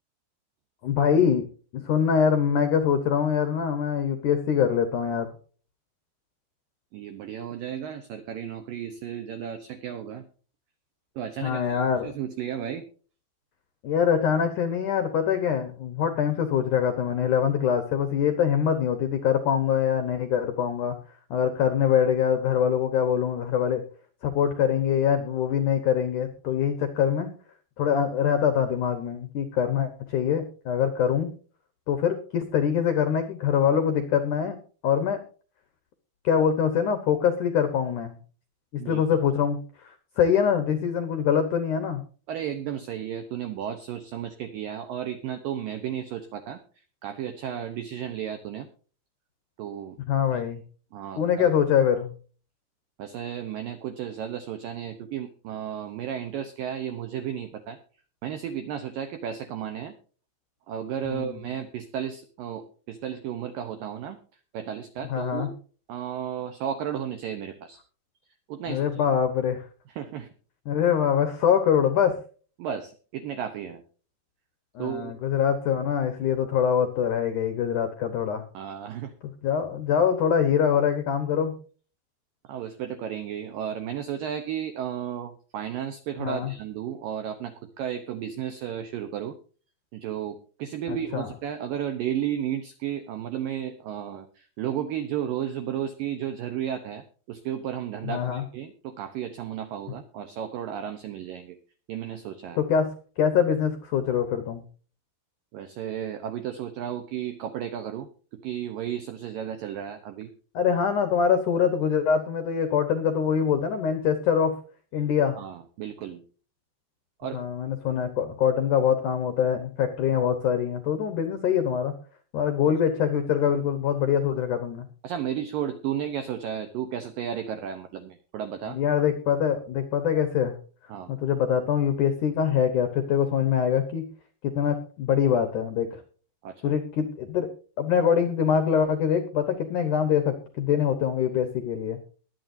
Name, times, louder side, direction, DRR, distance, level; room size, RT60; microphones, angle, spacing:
voice 1, 0.8-1.5 1.7-5.3 11.4-12.1 13.8-20.9 21.3-23.8 24.2-27.3 27.8-31.3 31.9-34.6 34.8-35.2 36.2-38.2 38.7-39.6 39.8-42.0 50.1-50.6 51.2-52.1 61.1-61.4 65.1-65.5 68.7-69.7 70.7-72.2 74.8-78.4 79.4-81.5 86.2-86.5 90.9-91.3 98.0-98.4 102.6-104.6 110.6-114.6 114.9-115.4 117.3-121.9 122.3-124.9 128.7-130.6 131.1-134.1 134.4-136.0 136.6-137.5 137.8-142.0, left 8 dB, 80° left, 8 dB, 1.8 m, -24 dB
voice 2, 6.9-10.3 11.2-12.9 38.8-39.0 42.3-48.7 49.6-50.0 50.3-50.4 50.9-51.5 53.0-57.8 58.2-59.9 60.7-64.2 64.5-65.5 65.9-67.8 68.5-69.0 69.9-70.3 72.6-73.8 74.8-75.1 78.5-79.1 82.4-89.4 89.9-101.6 101.9-102.6 105.5-110.3 115.4-116.2 117.2-117.4 125.0-128.8 130.9-131.1 136.4-136.8, right 9 dB, 80° right, 8 dB, 2.0 m, -33 dB
22.0 x 8.9 x 2.7 m, 0.39 s
omnidirectional pair, 5.3 m